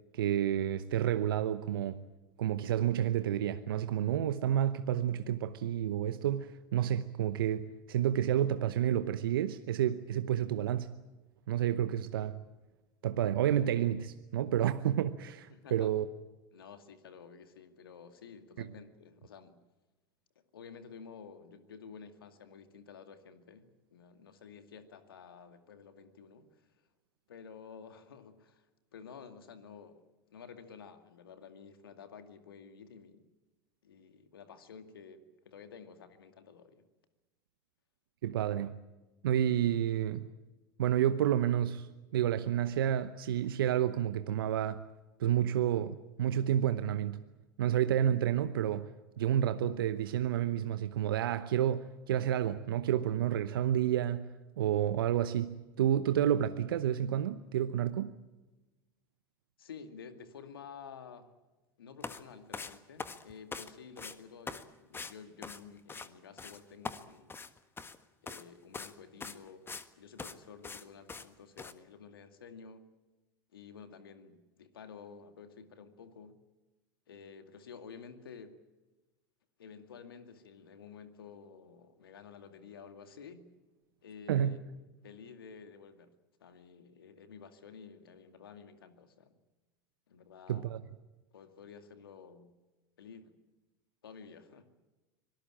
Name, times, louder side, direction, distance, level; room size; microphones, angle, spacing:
voice 1, 0.1-2.0 2.4-10.9 11.5-12.4 13.0-16.1 18.6-18.7 38.2-38.8 39.2-40.3 40.8-44.8 45.2-47.2 47.6-48.9 49.2-58.1 84.3-84.6 90.5-90.8, right 10 dB, 80° right, 0.9 m, -30 dB
voice 2, 15.5-15.9 16.5-19.6 20.5-26.6 27.3-28.7 28.9-30.0 30.3-33.3 33.8-36.9 59.6-61.3 61.8-67.3 68.2-72.8 73.5-76.4 77.1-78.6 79.6-83.5 84.0-84.6 85.0-86.1 86.4-89.4 90.1-90.8 91.3-92.6 93.0-93.4 94.0-94.7, left 6 dB, 85° left, 2.3 m, -51 dB
sound 1, 62.0-62.2 62.5-63.7 64.0-64.2 64.5-64.6 64.9-65.1 65.4-66.1 66.4-66.6 66.8-68.0 68.3-68.4 68.7-68.9 69.2-69.9 70.2-70.3 70.6-70.8 71.1-71.3 71.6-71.7, left 4 dB, 20° left, 1.5 m, -42 dB
25.0 x 18.5 x 8.9 m
hypercardioid pair, 90°, 12 cm